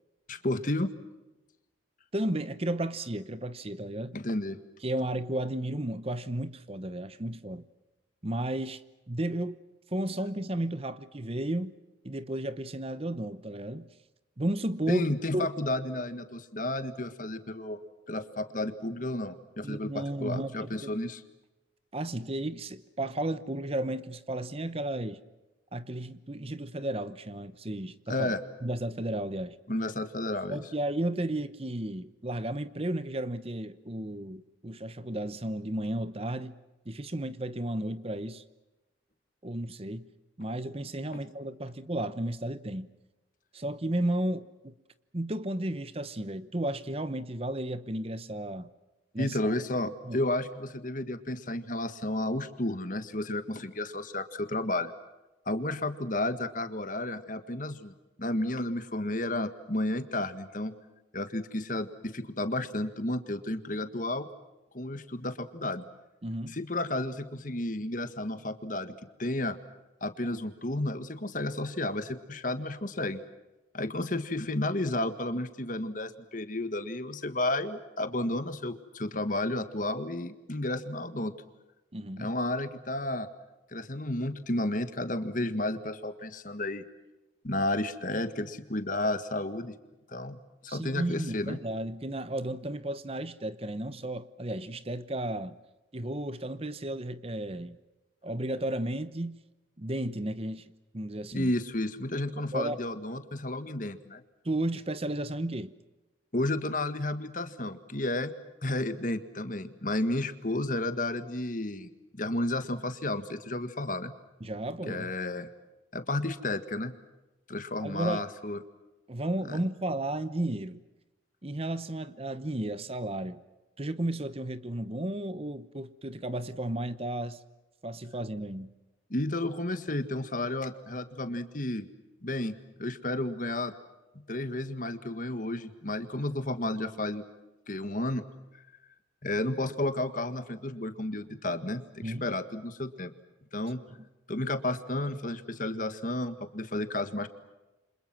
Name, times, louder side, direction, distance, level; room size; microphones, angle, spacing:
voice 1, 0.3-0.9 4.1-4.6 14.9-17.8 18.1-21.2 28.1-28.4 29.7-30.6 49.2-54.9 55.5-57.9 58.2-60.8 61.1-64.3 64.7-65.9 66.5-69.6 70.0-73.2 73.7-81.3 82.2-83.3 83.7-86.8 87.4-89.8 90.1-91.6 101.3-104.2 106.3-108.3 108.6-114.1 114.9-115.5 115.9-116.9 117.5-118.6 119.5-119.6 129.1-131.9 132.2-133.7 134.3-137.2 137.7-138.2 139.2-143.1 143.5-143.8 144.3-147.3, left 1 dB, 45° left, 1.7 m, -32 dB
voice 2, 2.1-4.2 4.8-7.7 8.2-8.8 9.1-9.6 9.9-11.8 12.0-13.9 14.4-15.5 19.6-21.0 21.9-25.2 25.7-28.3 28.6-29.6 30.5-36.5 36.9-38.4 39.4-40.1 40.4-42.9 43.5-44.7 45.1-48.7 49.1-49.4 50.0-50.2 66.2-66.6 81.9-82.3 90.7-95.6 95.9-97.8 98.2-99.4 99.8-101.5 102.5-102.8 104.4-105.7 114.4-115.1 117.8-118.3 119.1-120.8 121.4-123.4 123.8-127.4 127.8-128.7 142.0-142.3, right 1 dB, 30° right, 0.9 m, -33 dB
29.0 x 26.5 x 6.0 m
head